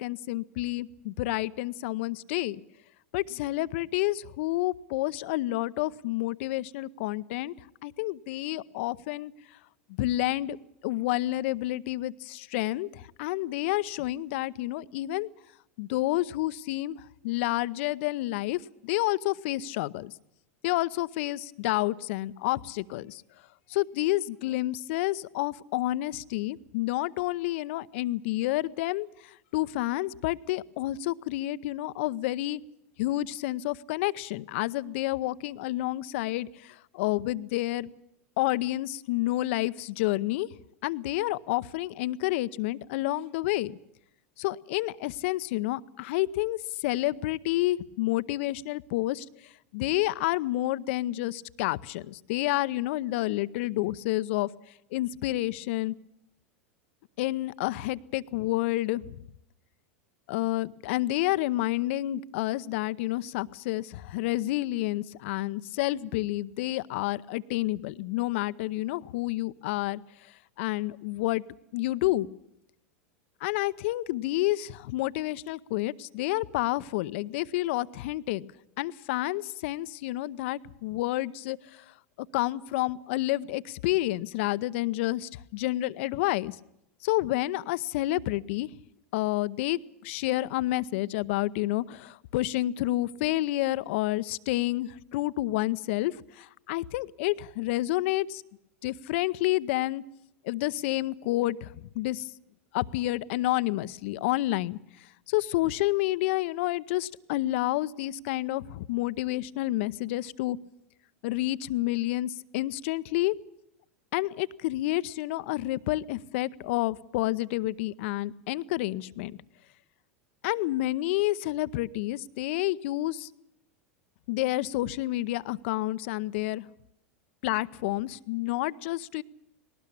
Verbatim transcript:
can simply brighten someone's day. But celebrities who post a lot of motivational content, I think they often blend vulnerability with strength, and they are showing that, you know, even those who seem larger than life, they also face struggles, they also face doubts and obstacles. So these glimpses of honesty not only, you know, endear them to fans, but they also create, you know, a very huge sense of connection, as if they are walking alongside uh, with their audience know life's journey, and they are offering encouragement along the way. So in essence, you know, I think celebrity motivational posts, they are more than just captions. They are, you know, the little doses of inspiration in a hectic world, uh, and they are reminding us that, you know, success, resilience and self belief, they are attainable no matter, you know, who you are and what you do. And I think these motivational quotes, they are powerful, like they feel authentic, and fans sense, you know, that words uh, come from a lived experience rather than just general advice. So when a celebrity uh, they share a message about, you know, pushing through failure or staying true to oneself, I think it resonates differently than if the same quote disappeared anonymously online. So social media, you know, it just allows these kind of motivational messages to reach millions instantly, and it creates, you know, a ripple effect of positivity and encouragement. And many celebrities, they use their social media accounts and their platforms not just to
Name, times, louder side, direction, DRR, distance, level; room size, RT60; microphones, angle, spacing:
voice 1, 0.0-2.6 3.1-7.5 7.8-9.6 10.0-10.6 10.8-15.3 15.8-20.1 20.6-23.2 23.7-32.6 33.0-37.9 38.4-40.5 40.8-43.8 44.4-54.5 54.9-55.9 57.2-59.2 60.3-71.4 71.7-72.3 73.4-78.5 78.8-81.9 82.3-86.6 87.0-88.7 89.1-98.4 98.8-100.0 100.4-102.3 102.7-110.6 111.2-113.4 114.1-119.4 120.4-123.3 124.3-126.6 127.4-129.2, left 17 dB, 60° left, 17 dB, 0.7 m, -29 dB
19.5 x 19.0 x 8.5 m, 0.79 s
hypercardioid pair, 90°, 7 cm